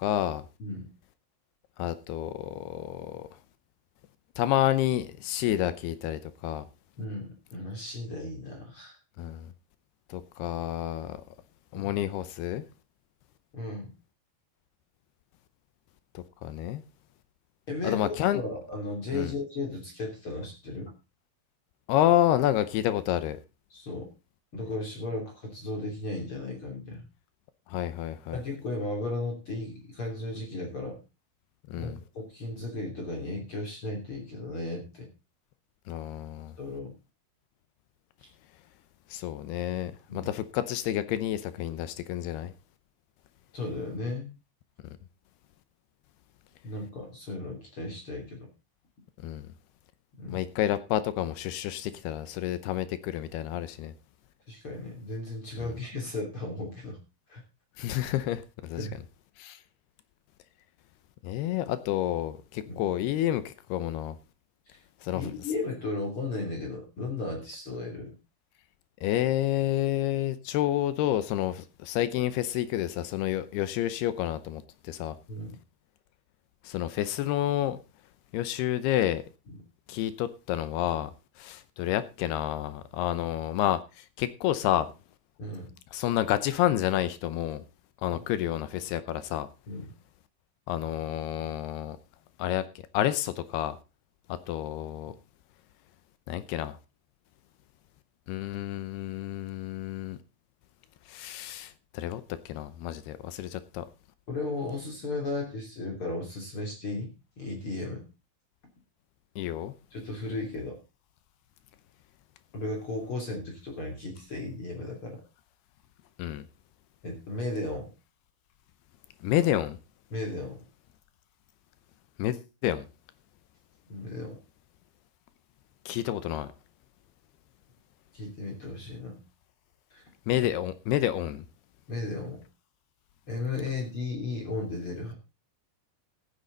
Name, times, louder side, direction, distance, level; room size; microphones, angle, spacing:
voice 1, 0.0-0.4 1.8-3.3 4.4-6.6 9.2-9.5 10.1-11.2 11.7-12.6 16.1-16.8 17.8-18.4 19.1-19.3 21.9-23.4 27.7-28.4 31.7-32.0 35.9-36.5 39.1-42.5 49.2-49.5 50.3-53.9 55.6-55.7 57.8-58.9 59.4-59.6 61.2-64.2 65.0-65.3 69.0-75.2 76.6-77.8 78.3-79.2 79.9-81.1 81.4-84.9 85.9-87.6 88.0-89.5 90.7-92.0 92.4-92.6 92.9-93.8 94.3-95.1 96.3-96.8 98.3-100.2 101.1-103.9 109.4-109.7 116.2-116.5 119.2-119.8 122.2-122.8 125.9-126.5 130.3-131.4, left 12 dB, 80° left, 2.8 m, -29 dB
voice 2, 7.0-9.0 11.7-12.0 13.5-13.9 17.7-20.9 23.7-24.1 24.5-27.1 28.3-31.0 31.7-35.1 36.6-36.9 38.2-38.3 40.1-40.3 43.5-44.4 46.6-48.5 50.2-50.4 54.5-57.0 57.3-57.4 58.8-59.0 62.7-62.8 64.7-64.8 65.1-68.2 75.3-75.6 79.5-79.6 85.4-85.7 89.7-89.9 95.1-95.2 104.3-108.1 109.9-110.8 112.5-115.2 117.0-117.9 120.1-120.6 123.9-124.4 128.1-129.2 129.9-130.0 131.9-132.4 133.3-135.1, left 2 dB, 35° left, 3.6 m, -35 dB
15.0 x 9.8 x 3.9 m
omnidirectional pair, 4.6 m